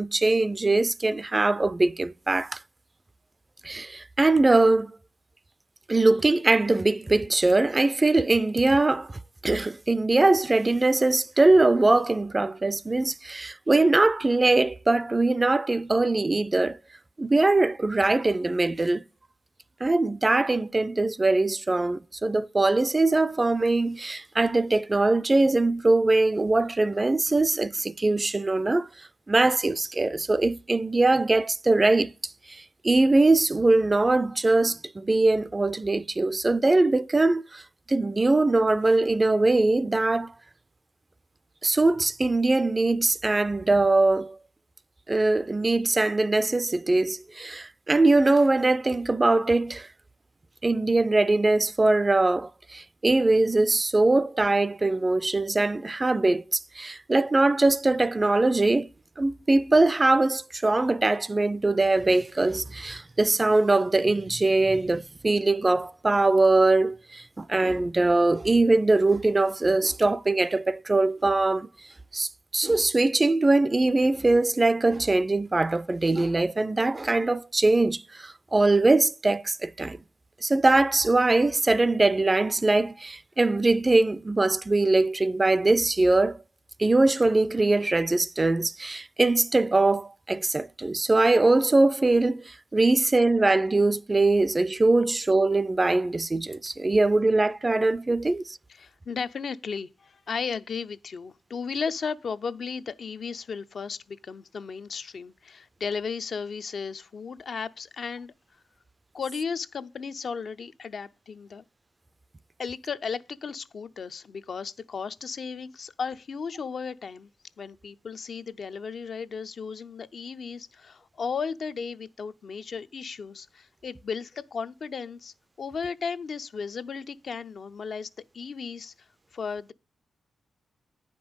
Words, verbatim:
changes can have a big impact. And uh, looking at the big picture, I feel India India's readiness is still a work in progress. Means we're not late, but we're not e- early either. We are right in the middle, and that intent is very strong. So the policies are forming, and the technology is improving. What remains is execution on a massive scale. So if India gets the right, E Vs will not just be an alternative, so they'll become the new normal in a way that suits Indian needs and uh, uh, needs and the necessities. And you know, when I think about it, Indian readiness for uh, E Vs is so tied to emotions and habits, like not just the technology. People have a strong attachment to their vehicles, the sound of the engine, the feeling of power, and uh, even the routine of uh, stopping at a petrol pump. S- So, switching to an E V feels like a changing part of a daily life, and that kind of change always takes a time. So that's why sudden deadlines like everything must be electric by this year usually create resistance instead of acceptance. So I also feel resale values plays a huge role in buying decisions. Yeah, would you like to add on few things? Definitely, I agree with you. Two wheelers are probably the E Vs will first become the mainstream. Delivery services, food apps, and couriers companies already adapting the electrical electrical scooters because the cost savings are huge over a time. When people see the delivery riders using the E Vs all the day without major issues, it builds the confidence. Over a time, this visibility can normalize the E Vs for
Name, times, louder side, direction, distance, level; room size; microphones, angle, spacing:
voice 1, 0.0-2.6 3.6-5.0 5.9-16.8 17.2-19.0 19.8-28.9 29.3-37.6 37.9-40.3 41.6-44.4 45.1-49.9 50.6-58.9 59.2-71.7 72.1-80.0 80.4-86.4 86.8-98.6, right 2 dB, 25° right, 0.4 m, -22 dB
voice 2, 98.7-108.3 109.1-111.6 112.6-117.3 117.6-129.1 129.3-129.7, left 5 dB, 60° left, 0.5 m, -35 dB
9.4 x 5.3 x 5.1 m
cardioid pair, 70°, 0 cm